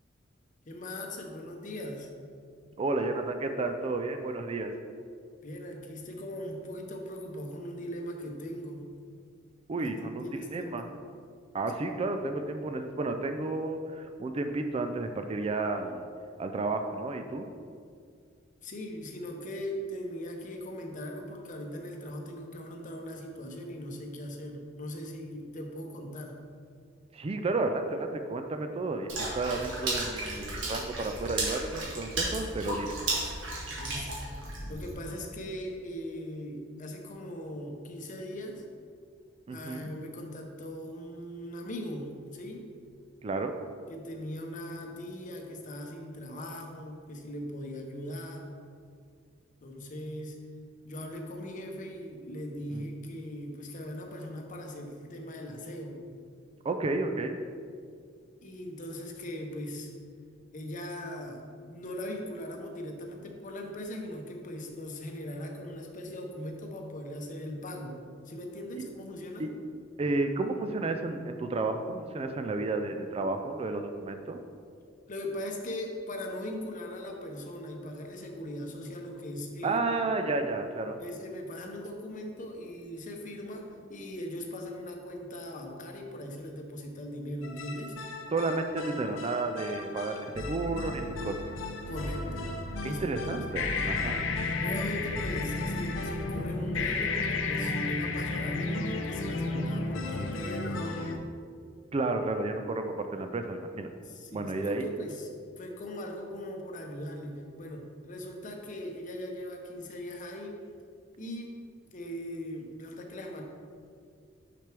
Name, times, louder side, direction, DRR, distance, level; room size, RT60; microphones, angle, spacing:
voice 1, 0.7-2.1 5.4-8.9 9.8-9.9 10.2-11.0 18.6-26.4 33.8-34.1 34.7-38.6 39.5-42.6 43.9-48.6 49.6-50.4 50.8-56.0 58.4-59.9 60.5-61.4 61.7-68.0 68.2-69.5 75.1-80.1 81.0-88.0 91.9-92.5 92.8-93.8 94.6-101.0 104.0-105.3 105.6-110.5 111.2-111.5 111.9-113.4, equal, 40° left, 2 dB, 0.8 m, -39 dB
voice 2, 2.8-4.7 9.7-10.8 11.5-16.1 16.4-17.5 27.1-33.0 39.5-39.9 43.2-43.5 52.7-52.9 56.6-57.4 69.4-69.5 70.0-74.4 79.6-81.0 88.3-91.3 92.8-94.2 101.9-103.9 104.3-104.8, right 3 dB, 30° right, 6 dB, 0.4 m, -32 dB
Water / Splash splatter, 29.1-34.9, right 2 dB, 70° right, 1.6 m, -34 dB
sound 1, 87.4-101.2, left 3 dB, 75° left, 0.6 m, -33 dB
6.2 x 5.9 x 3.4 m, 2.2 s
head